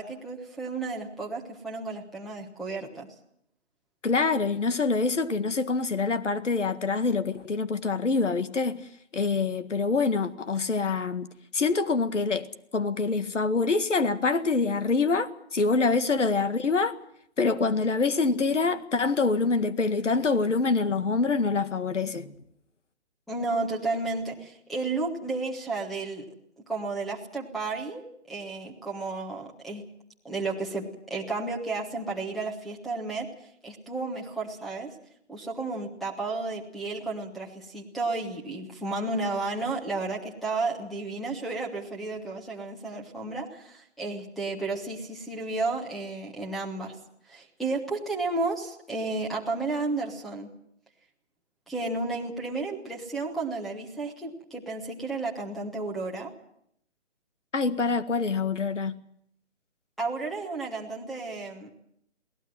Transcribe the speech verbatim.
que creo que fue una de las pocas que fueron con las piernas descubiertas. Claro, y no solo eso, que no sé cómo será la parte de atrás de lo que tiene puesto arriba, ¿viste? Eh, pero bueno, o sea, siento como que le, como que le favorece a la parte de arriba, si vos la ves solo de arriba, pero cuando la ves entera, tanto volumen de pelo y tanto volumen en los hombros no la favorece. No, totalmente. El look de ella, del, como del after party, eh, como eh, de lo que se, el cambio que hacen para ir a la fiesta del Met, estuvo mejor, ¿sabes? Usó como un tapado de piel con un trajecito y, y fumando un habano. La verdad que estaba divina. Yo hubiera preferido que vaya con esa en la alfombra. Este, pero sí, sí sirvió eh, en ambas. Y después tenemos eh, a Pamela Anderson, que en una im- primera impresión cuando la vi, ¿sabes que, que pensé que era la cantante Aurora? Ay, para, ¿cuál es Aurora? Aurora es una cantante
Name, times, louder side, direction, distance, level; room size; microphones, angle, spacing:
voice 1, 0.0-3.1 23.3-26.2 26.7-29.8 30.2-33.3 33.6-34.9 35.3-46.9 47.3-50.5 51.7-56.3 60.0-61.7, right 3 dB, ahead, 1.2 m, -32 dB
voice 2, 4.0-8.8 9.1-11.3 11.5-12.5 12.7-16.9 17.4-22.3 57.5-58.9, left 4 dB, 80° left, 1.9 m, -25 dB
22.5 x 18.0 x 7.8 m
figure-of-eight pair, 155°, 36 cm